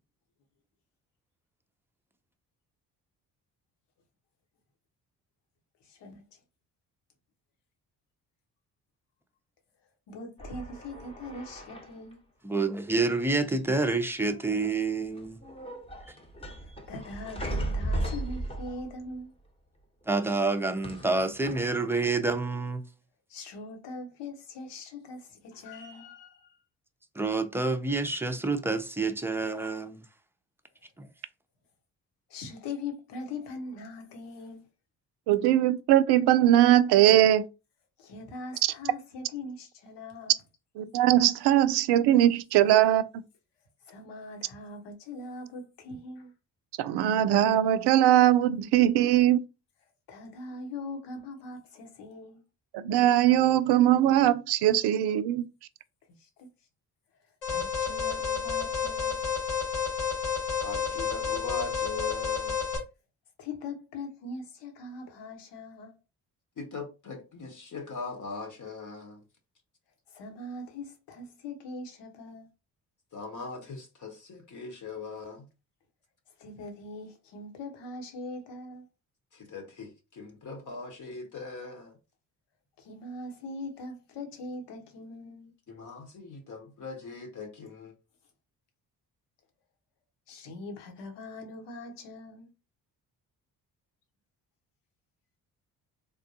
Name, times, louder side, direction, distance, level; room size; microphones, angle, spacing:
voice 1, 5.8-6.2 10.1-12.2 16.6-19.3 23.3-26.6 32.3-34.7 38.0-40.3 43.9-46.3 50.1-52.4 56.2-56.5 57.5-59.3 63.4-65.9 70.1-72.5 76.4-78.9 82.8-85.5 90.3-92.5, left 2 dB, 70° left, 1.1 m, -41 dB
sound 1, 10.4-12.1 13.3-13.9 14.2-14.8 15.2-19.1 20.8-21.7, right 1 dB, 15° left, 0.9 m, -36 dB
voice 2, 12.4-15.4 20.1-22.8 27.1-30.0 31.0-31.1, right 3 dB, 5° right, 0.6 m, -28 dB
voice 3, 35.3-37.4 40.8-43.0 46.8-49.4 52.7-55.4, right 12 dB, 60° right, 0.5 m, -21 dB
Alarm, 57.4-62.8, left 6 dB, 85° left, 2.0 m, -30 dB
voice 4, 60.6-62.6 66.6-69.2 73.1-75.5 79.3-82.0 85.7-87.9, left 4 dB, 45° left, 1.0 m, -40 dB
3.5 x 2.2 x 2.8 m
hypercardioid pair, 50°, 44 cm